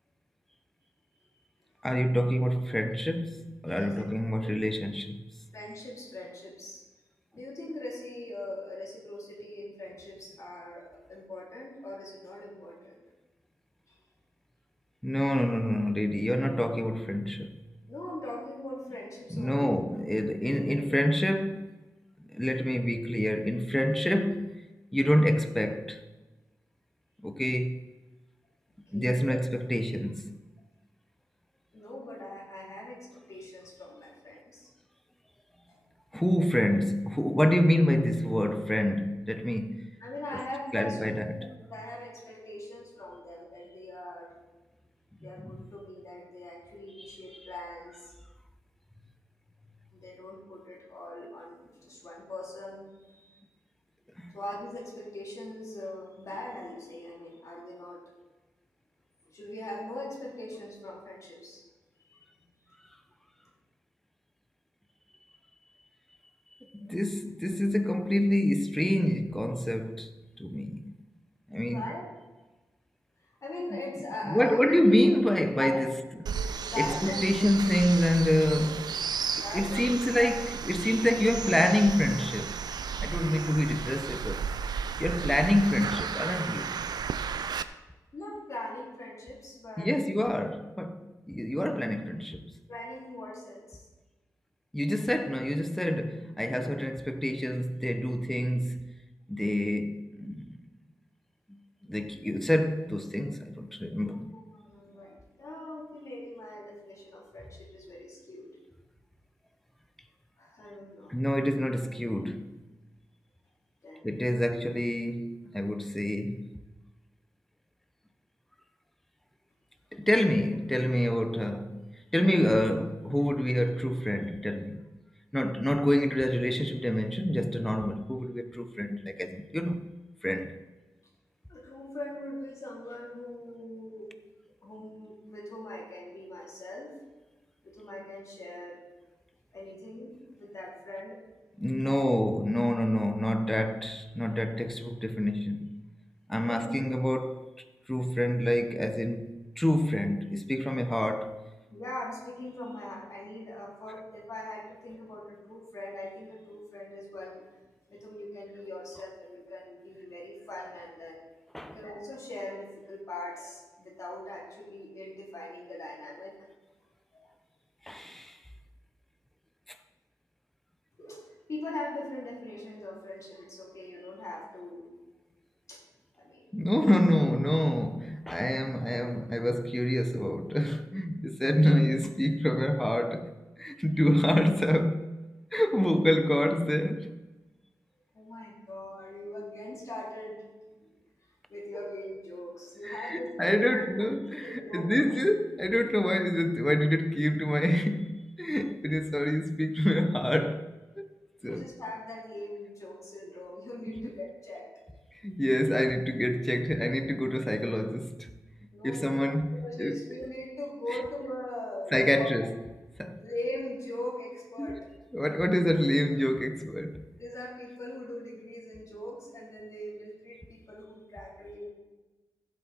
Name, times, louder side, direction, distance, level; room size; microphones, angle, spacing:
voice 1, 1.8-5.3 15.0-17.7 19.3-21.7 22.3-24.6 24.9-26.0 27.2-27.8 28.9-30.4 36.1-40.0 40.7-41.5 45.2-45.7 47.1-47.2 54.2-54.3 66.7-70.9 71.5-71.8 74.2-75.9 76.3-79.0 79.5-82.7 83.0-84.4 85.0-86.8 89.8-92.5 94.7-98.9 99.3-100.7 101.5-101.6 101.9-104.3 111.1-112.6 114.0-116.6 119.9-124.8 125.3-129.9 130.2-130.6 141.6-145.8 146.3-147.5 147.9-151.4 161.5-161.8 167.9-168.4 176.5-183.3 183.6-185.1 185.5-187.1 192.9-200.7 201.0-201.1 201.4-201.7 203.9-204.1 205.2-208.3 208.8-210.0 211.9-212.5 213.0-213.2 214.6-214.7 215.1-217.0, equal, 5° left, 0.8 m, -27 dB
voice 2, 5.5-6.8 7.3-13.0 13.9-14.0 17.9-19.8 28.9-29.4 31.7-33.0 33.3-34.7 35.7-35.8 40.0-44.3 45.2-48.1 49.9-53.4 54.3-58.0 59.3-61.6 62.0-62.5 71.6-72.1 73.4-74.7 75.5-75.9 76.6-77.5 79.4-80.3 88.1-89.9 92.7-93.8 104.1-108.5 110.4-111.1 113.8-114.1 131.5-134.1 134.6-136.9 137.6-138.8 139.5-141.2 141.8-142.1 146.4-146.6 148.0-148.1 151.7-157.5 157.9-161.3 161.6-166.3 167.1-167.2 171.0-174.9 175.7-175.8 176.1-176.5 188.1-190.5 190.8-191.0 191.5-194.1 194.4-195.2 201.4-204.7 208.7-209.2 209.6-212.3 213.2-214.8 217.1-221.7, left 1 dB, 50° left, 3.8 m, -41 dB
sound 1, 76.3-87.6, right 6 dB, 85° right, 0.5 m, -34 dB
15.0 x 7.9 x 4.4 m
wide cardioid pair, 110°, 7 cm